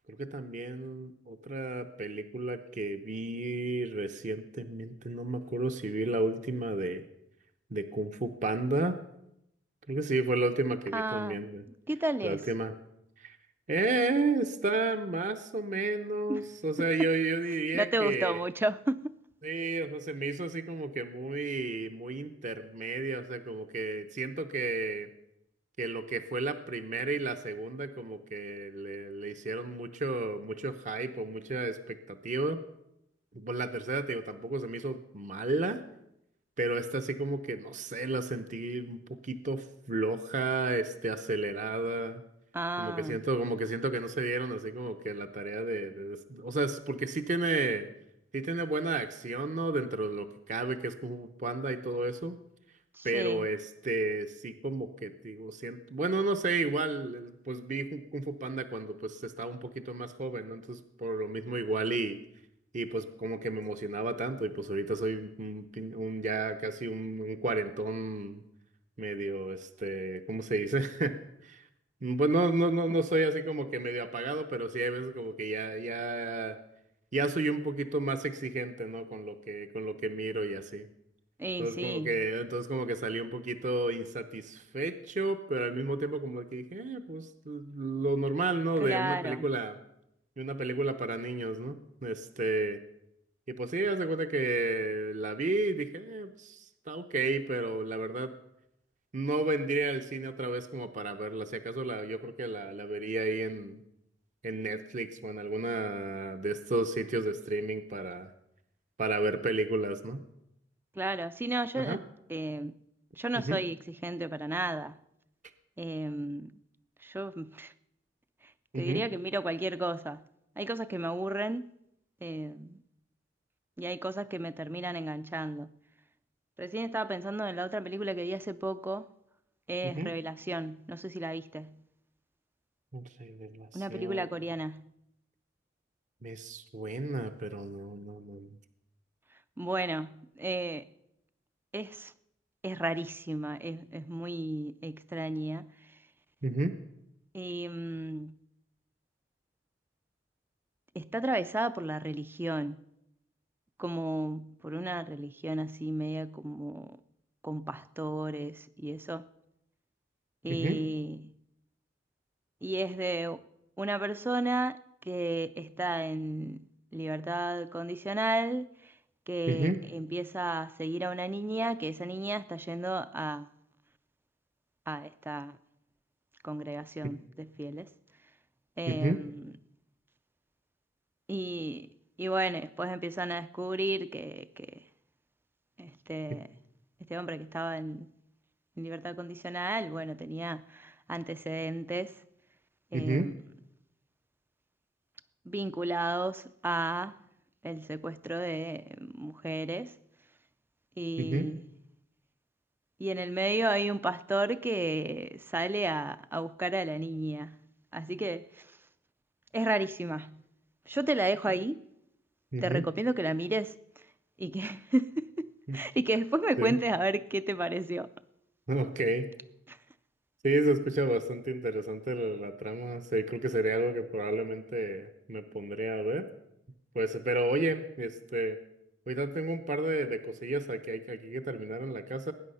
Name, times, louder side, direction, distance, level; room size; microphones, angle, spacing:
voice 1, 0.1-7.0 7.7-9.0 9.9-11.6 12.2-12.7 13.2-13.4 13.7-18.4 19.4-25.1 25.8-32.6 33.3-35.8 36.6-42.2 42.8-47.9 48.3-52.4 53.0-62.2 62.7-68.4 69.0-71.6 72.0-76.6 77.1-80.9 81.6-89.8 90.4-92.8 93.5-98.3 99.1-103.8 104.4-108.3 109.0-110.2 111.8-112.0 113.3-113.6 118.7-119.0 129.8-130.1 132.9-134.3 136.2-138.5 146.4-146.8 160.5-160.8 169.5-169.8 177.0-177.1 178.9-179.2 192.9-193.3 201.2-201.5 212.5-212.8 215.7-215.8 216.6-216.8 218.7-219.3 220.4-226.3 226.9-228.6 229.1-232.3, right 2 dB, 45° right, 0.8 m, -32 dB
voice 2, 10.9-11.4 11.9-12.4 16.3-16.5 17.7-19.2 42.5-43.2 53.0-53.5 81.4-82.2 88.8-89.4 111.0-112.0 112.3-112.8 113.2-115.0 115.8-116.6 117.0-117.7 118.8-120.2 120.6-121.6 122.2-122.8 123.8-125.8 126.6-129.1 129.7-131.8 133.7-134.8 139.6-140.9 141.7-142.1 142.6-145.7 147.3-148.4 150.9-152.8 153.8-157.0 157.4-159.2 160.4-161.3 162.6-163.4 163.8-164.8 165.0-168.9 169.3-173.5 174.9-175.6 176.4-177.9 178.8-179.5 181.3-181.9 182.2-184.8 185.8-186.5 187.1-188.1 188.8-192.2 192.9-193.3 195.5-197.2 197.6-199.9 201.0-201.6 203.0-207.6 207.9-208.7 209.5-210.4 210.9-211.8 212.6-213.8 214.4-218.1 219.7-219.8, right 2 dB, 10° right, 0.4 m, -33 dB
19.5 x 9.8 x 5.6 m
head